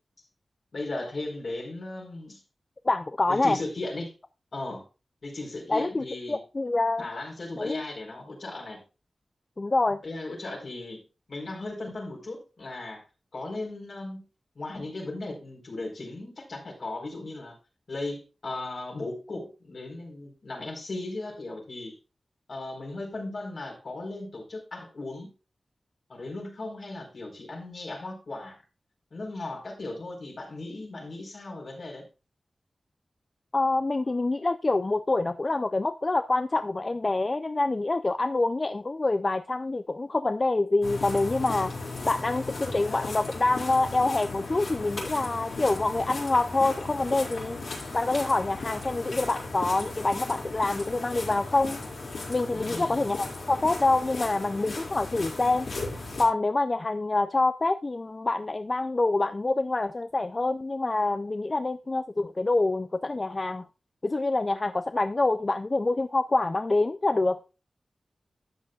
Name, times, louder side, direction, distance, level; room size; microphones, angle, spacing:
voice 1, 0.7-2.4 3.3-4.1 4.5-4.8 5.2-6.4 7.0-8.8 10.0-11.0 11.3-13.0 13.3-14.2 14.5-17.6 17.9-22.0 22.5-25.3 26.1-28.6 29.1-32.0 52.5-53.0, left 2 dB, 60° left, 4.4 m, -37 dB
voice 2, 2.8-3.6 5.7-7.0 7.6-7.9 9.6-10.0 33.5-41.7 42.0-47.6 47.9-51.8 52.3-55.7 56.2-63.7 64.0-67.4, left 2 dB, 35° left, 0.4 m, -26 dB
sound 1, 40.8-56.2, left 3 dB, 80° left, 4.8 m, -36 dB
12.5 x 8.6 x 2.4 m
wide cardioid pair, 120°, 0 cm